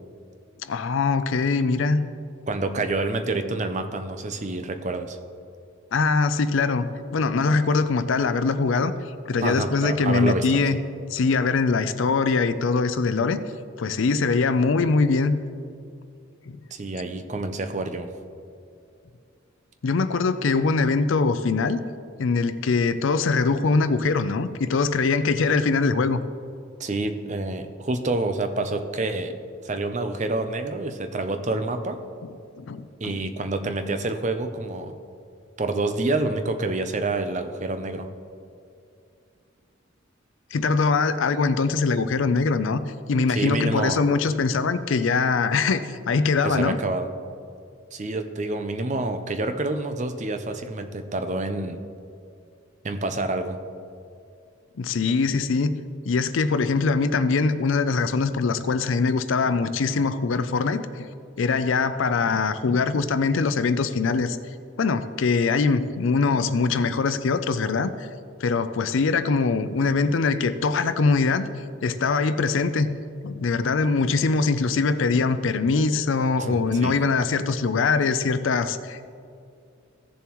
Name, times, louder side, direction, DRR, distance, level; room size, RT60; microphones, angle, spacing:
voice 1, 0.6-2.0 5.9-6.8 7.1-8.9 9.3-10.8 11.1-13.4 13.8-15.3 16.5-16.6 19.8-21.8 22.2-26.2 32.6-33.2 40.5-42.8 43.1-46.8 54.8-55.7 56.0-61.1 61.4-64.4 64.8-68.1 68.4-71.5 71.8-72.9 73.2-79.0, left 4 dB, 70° left, 12 dB, 0.4 m, -22 dB
voice 2, 2.5-5.2 9.4-10.5 16.7-18.1 26.8-29.4 29.6-32.0 33.0-35.0 35.6-38.1 43.3-44.0 46.4-47.1 47.9-51.8 52.8-53.6 76.4-76.9, right 2 dB, 35° right, 7 dB, 0.5 m, -28 dB
15.5 x 7.0 x 3.1 m, 2.4 s
head